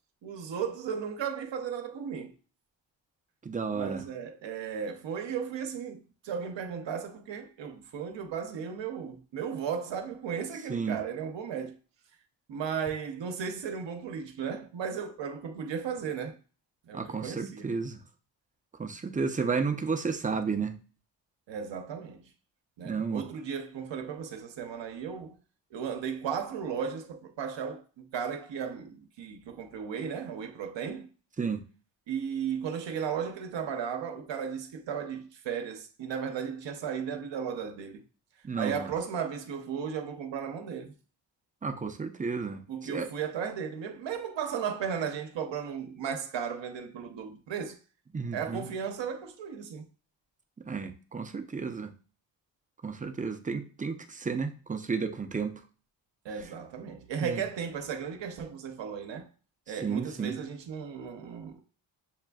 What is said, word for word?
Os outros eu nunca vi fazer nada por mim. Que da Mas hora. é, é, foi, eu fui assim, se alguém perguntasse, é porque eu, foi onde eu baseei o meu, meu voto, sabe? Eu conheço aquele cara, Sim. ele é um bom médico. Mas não sei se seria um bom político, né? Mas eu, era o que eu podia fazer, né? Era o Ah, que eu com conhecia. certeza. Com certeza. Você vai no que você sabe, né? Exatamente. Né? Não. Outro dia, como eu falei para você, essa semana aí eu, eu andei quatro lojas para achar o, o cara que, a- que, que eu comprei o Whey, né? O Whey Protein. Sim. E quando eu cheguei na loja que ele trabalhava, o cara disse que ele estava de férias. E na verdade ele tinha saído e abrido a loja dele. Aí a Nossa. próxima vez que eu for, eu já vou comprar na mão dele. Ah, com certeza. Porque eu Cê- fui atrás dele. Mesmo, mesmo passando a perna na gente, cobrando mais caro, vendendo pelo dobro do preço, é a Uhum. confiança vai construída, assim. É, com certeza. Com certeza. Tem, tem que ser, né? Construída com tempo. Exatamente. E requer Hum. tempo, essa grande questão que você falou aí, né? É, Sim, muitas vezes a sim. gente não, não-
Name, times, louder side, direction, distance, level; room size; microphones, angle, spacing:
voice 1, 0.2-2.3 3.7-11.8 12.5-16.4 16.9-17.7 21.5-22.3 22.8-25.4 25.7-31.1 32.1-38.0 38.6-41.0 42.7-47.8 48.3-49.9 56.2-59.3 59.7-61.6, right 7 dB, 70° right, 0.7 m, -35 dB
voice 2, 3.4-4.0 10.7-11.0 16.9-18.0 18.8-20.8 22.8-23.3 31.4-31.6 38.4-38.9 41.6-43.1 48.1-48.7 50.7-51.9 52.8-55.6 57.2-57.4 59.7-60.4, right 5 dB, 20° right, 0.4 m, -32 dB
7.2 x 2.5 x 2.3 m
wide cardioid pair, 120°, 46 cm